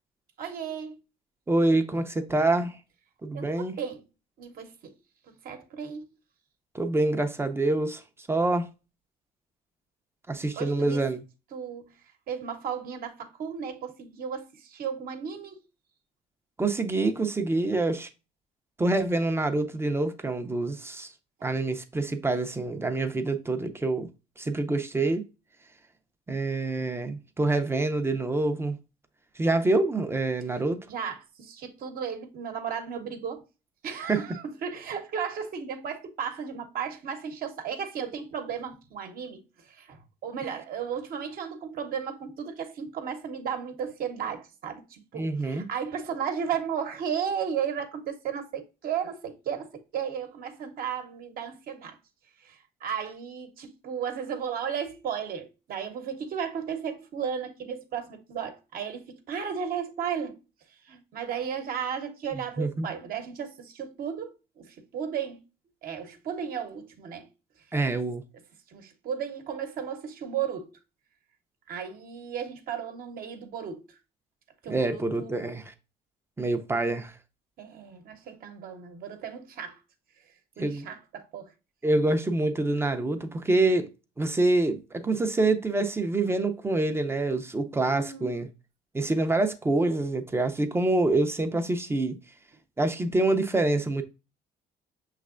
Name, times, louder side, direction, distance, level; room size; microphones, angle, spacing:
voice 1, 0.4-1.0 3.3-4.0 4.4-4.9 5.4-6.1 10.5-11.0 11.5-11.8 12.3-15.6 30.9-33.4 33.8-52.0 52.4-60.4 60.8-65.4 65.8-67.3 68.7-70.7 71.7-73.9 74.6-75.6 77.6-79.8 80.6-81.5 87.9-88.4, right 7 dB, 60° right, 0.9 m, -34 dB
voice 2, 1.5-2.8 3.2-3.7 6.7-8.0 8.3-8.6 10.3-11.2 16.6-18.1 18.8-21.1 21.4-24.1 24.4-25.2 26.3-28.8 29.4-30.8 34.1-34.2 45.1-45.7 62.6-62.9 67.7-68.2 74.7-75.6 76.4-77.1 80.6-80.9 81.8-83.9 84.2-88.5 88.9-92.1 92.8-94.0, right 2 dB, 15° right, 0.5 m, -26 dB
5.8 x 3.2 x 2.4 m
cardioid pair, 110°, 17 cm